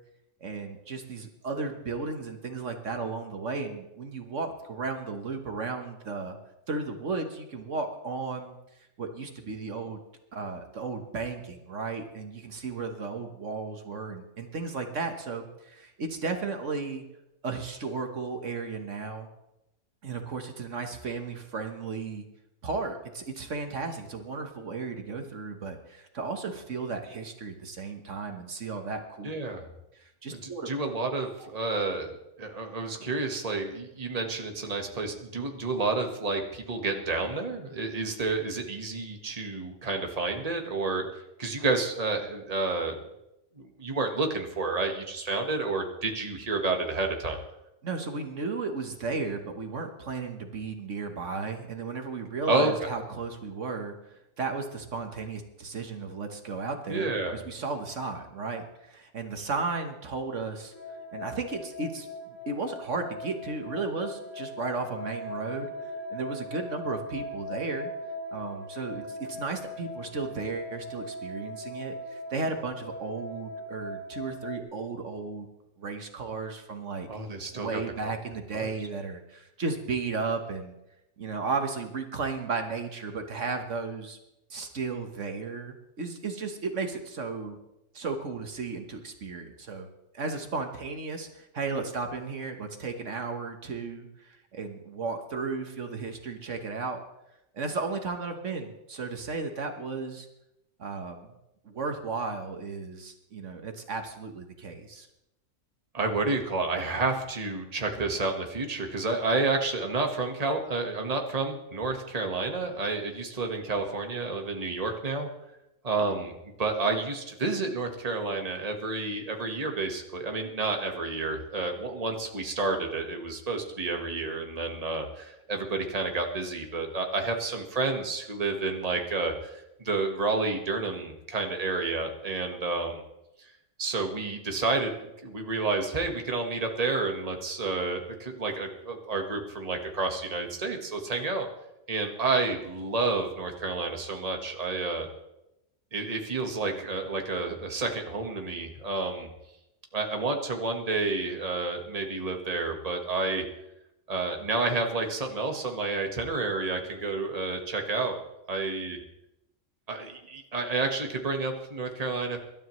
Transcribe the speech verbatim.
and just these other buildings and things like that along the way. And when you walk around the loop around the through the woods, you can walk on what used to be the old uh, the old banking, right? And you can see where the old walls were and, and things like that. So it's definitely a historical area now, and of course, it's a nice family friendly park. It's it's fantastic. It's a wonderful area to go through, but to also feel that history at the same time and see all that cool, Yeah. just Do, sort of. do a lot of uh I I was curious, like y- you mentioned it's a nice place. Do do a lot of like people get down there? I- Is there is it easy to kind of find it, or because you guys uh uh you weren't looking for it, right? You just found it, or did you hear about it ahead of time? No, so we knew it was there, but we weren't planning to be nearby. And then whenever we Oh, realized okay. how close we were, that was the spontaneous decision of let's go out there Yeah. because we saw the sign, right? And the sign told us, and I think it's it's it wasn't hard to get to. It really was just right off a main road, and there was a good number of people there. Um, so it's it's nice that people are still there, still experiencing it. They had a bunch of old or two or three old old race cars from like Oh, they still got way the back in the day cars. that are just beat up and you know obviously reclaimed by nature, but to have those still there is is just it makes it so so cool to see and to experience. So as a spontaneous, hey, let's stop in here, let's take an hour or two and walk through, feel the history, check it out. And that's the only time that I've been. So to say that that was um, worthwhile is, you know, it's absolutely the case. I what do you call it? I have to check this out in the future because I, I actually I'm not from Cal uh, I'm not from North Carolina. I used to live in California. I live in New York now. Um, but I used to visit North Carolina every every year basically. I mean, not every year. Uh, on- once we started it, it was supposed to be every year, and then uh, everybody kind of got busy. But I, I have some friends who live in like uh, the Raleigh Durham kind of area, and um, so we decided we realized, hey, we can all meet up there and let's uh like a, our group from like across the United States, let's hang out. And I love North Carolina so much. I uh it, it feels like a, like a, a second home to me. um I, I want to one day uh maybe live there, but I uh now I have like something else on my itinerary I can go uh check out. I I I actually could bring up North Carolina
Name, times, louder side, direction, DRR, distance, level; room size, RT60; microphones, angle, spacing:
voice 1, 0.4-6.4 6.7-8.6 9.0-10.0 10.3-17.0 17.4-19.3 20.0-22.2 22.6-29.3 29.9-30.7 31.4-31.5 47.8-60.7 61.1-62.1 62.5-67.9 68.3-75.5 75.8-77.1 77.5-80.7 81.2-84.2 84.5-87.6 87.9-89.9 90.1-97.0 97.5-100.3 100.8-101.3 101.6-105.1, right 4 dB, 65° right, 5 dB, 1.6 m, -34 dB
voice 2, 29.2-29.7 30.4-42.9 43.6-47.4 52.4-52.7 56.9-57.4 77.1-78.1 78.5-78.7 105.9-115.3 115.8-116.3 116.6-133.0 133.8-134.9 135.2-141.5 141.9-145.1 145.9-149.3 149.9-153.4 154.1-158.2 158.5-159.0 159.9-162.4, right 3 dB, 30° right, 3 dB, 1.6 m, -30 dB
sound 1, 60.7-74.6, left 1 dB, 75° left, 2.7 m, -40 dB
24.5 x 12.5 x 3.2 m, 0.89 s
omnidirectional pair, 1.4 m